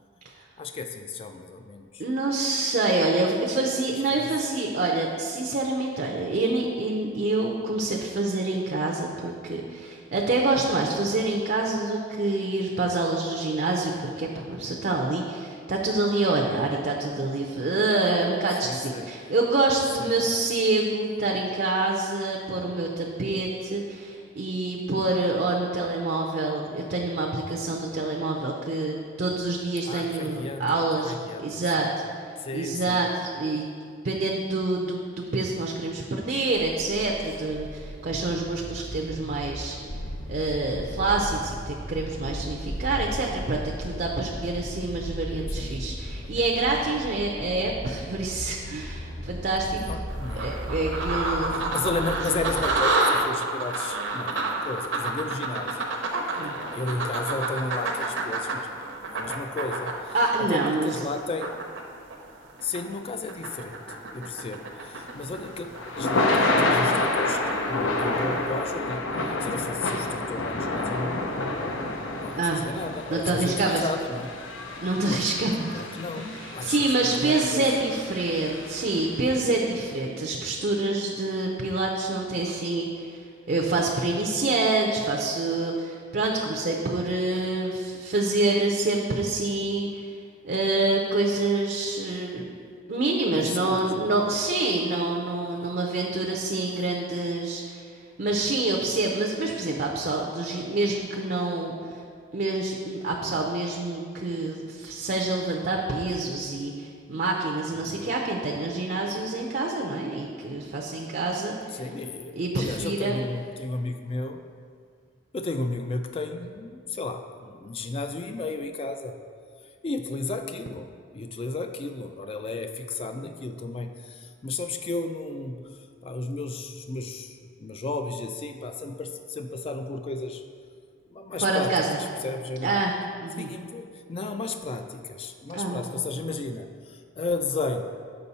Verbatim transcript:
Acho que é assim que se chama, mais ou menos. Não sei, olha, eu fazia, não, eu fazia, olha, sinceramente, olha, eu, nem- eu comecei por fazer em casa porque até gosto mais de fazer em casa do que ir para as aulas do ginásio, porque pá, a pessoa está ali, está tudo ali a olhar e está tudo ali, uh, é um bocado Sim, esquisito. sim. Eu gosto do meu sossego, estar em casa, pôr o meu tapete e pôr ou no telemóvel. Eu tenho uma aplicação do telemóvel que todos os dias Ah, que vai tenho guiando, que vai aulas. guiando. Exato, Sim, sim. exato. E dependendo do, do, do peso que nós queremos perder, etcétera. De quais são os músculos que temos mais uh, flácidos e que queremos mais tonificar, etcétera. Pronto, aquilo dá para escolher assim umas variantes fixes. E é grátis, é, é app, por isso, fantástico. É, é aquilo. Mas eu lembro, mas era uma coisa, os pilotos, uma coisa, por exemplo, eu no ginásio, eu em casa eu tenho lá aqueles pesos, mas é a mesma coisa. Ah, Até não, porque eles mas. lá têm, sendo no caso é diferente, eu percebo. Mas olha que eles lá têm aqueles instrutores, eu acho que se eu fosse instrutor lá no ginásio, não, não fazia Ah, nada, não te fazia tudo arriscavas? pesado, não é? Não te arriscavas? Claro que não, acho que Sim, mas não é pesos é peso. diferente. Sim, pesos é diferente. As posturas de pilates não têm assim. Eu faço para iniciantes, faço. Pronto, comecei por eh, fazer sempre assim eh, coisas eh, mínimas. Não, não, sim, não, não, não me aventuro assim em grandes. Mas sim, eu percebo. Mas, mas por exemplo, há pessoal, do gi- mesmo que não. Mesmo, há pessoal mesmo que seja levantar pesos e máquinas e não sei o que, há quem tenha ginásios em casa, não é? E que faça em casa Sim, e e aliás, eu prefira. tenho, tenho um amigo meu, eu tenho um amigo meu que tem, sei lá, um ginásio e meio em casa e utiliza aquilo, e utiliza aquilo, agora ele é fixado naquilo também. Mas sabes que eu não, pá, os meus, os meus, os meus hobbies e assim, pá, sempre, sempre passaram por coisas mais Fora de práticas, casa. percebes? Eu não, Ah, sim, não, mais práticas, mais práticas, ou seja, imagina, ah, desenho.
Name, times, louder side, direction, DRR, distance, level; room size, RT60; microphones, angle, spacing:
voice 1, 0.6-2.0 4.1-4.3 18.6-19.0 20.0-20.1 22.5-22.7 29.8-30.8 31.0-31.9 32.4-33.0 45.5-45.8 49.8-50.5 51.5-55.9 56.6-58.7 59.1-61.6 62.6-63.8 64.1-65.7 65.9-69.1 69.4-71.4 72.2-74.3 75.0-77.7 93.3-94.1 95.6-95.7 107.7-108.1 111.7-114.4 115.3-119.2 119.8-120.9 121.1-125.7 126.0-130.4 131.1-132.7 133.4-137.8, left 3 dB, 30° left, 8 dB, 0.3 m, -33 dB
voice 2, 2.0-31.1 31.4-31.9 32.3-33.7 34.0-39.8 40.3-49.8 50.4-51.7 52.3-52.5 56.4-56.5 59.2-59.3 60.1-61.0 72.4-72.6 73.1-73.9 74.8-75.8 76.2-83.2 83.5-90.1 90.4-92.5 92.9-97.8 98.2-101.7 102.3-111.8 112.4-113.2 131.4-132.0 132.6-132.9 133.2-133.5 135.5-135.8, right 2 dB, 50° right, 0 dB, 0.5 m, -27 dB
sound 1, 36.5-52.7, equal, 70° left, 1.2 m, -36 dB
sound 2, 50.1-62.9 63.3-68.5, right 2 dB, 75° right, 0.8 m, -30 dB
Thunder / Rain, 65.0-79.3, left 2 dB, 90° left, 0.7 m, -29 dB
6.9 x 5.3 x 4.0 m, 2.1 s
head